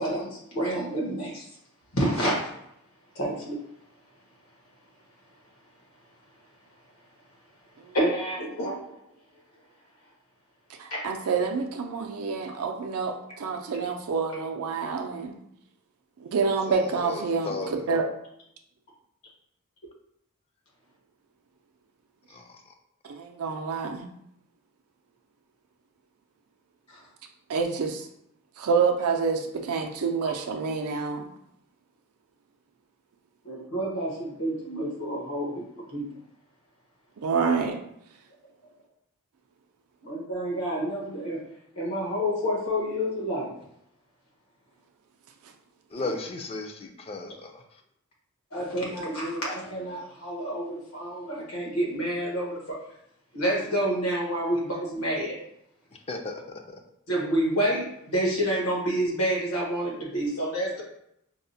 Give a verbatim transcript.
That's round beneath. Thank you. I said, let me come on here and open up, talk to them for a little while and get on back off here. Uh, I ain't gonna lie. It's just, Clubhouse has became too much for me now. Clubhouse has been too much for a whole heap of people. Right. One thing I know in my whole forty-four years of life. Look, she says she cut off. I cannot get, I cannot holler over the phone. I can't get mad over the phone. Let's go now while we both mad. If we wait, that shit ain't gonna be as bad as I want it to be. So that's the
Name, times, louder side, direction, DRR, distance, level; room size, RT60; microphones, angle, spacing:
voice 1, 0.0-1.4 1.9-2.5 3.1-3.6 7.9-8.8 26.9-27.0 33.4-35.6 35.9-36.1 40.0-41.4 41.7-43.5 46.0-46.1 48.5-52.8 53.3-55.4 57.1-60.8, right 1 dB, 80° left, -3 dB, 1.2 m, -28 dB
voice 2, 10.8-15.4 16.2-18.1 23.0-24.1 27.5-28.1 28.6-31.3 37.2-37.8, right 5 dB, 80° right, 4 dB, 0.4 m, -27 dB
voice 3, 16.7-17.7 22.3-22.5 45.9-47.6 56.1-56.4 56.7-56.8, left 3 dB, 25° left, 4 dB, 0.3 m, -35 dB
4.7 x 2.1 x 2.7 m, 0.75 s
head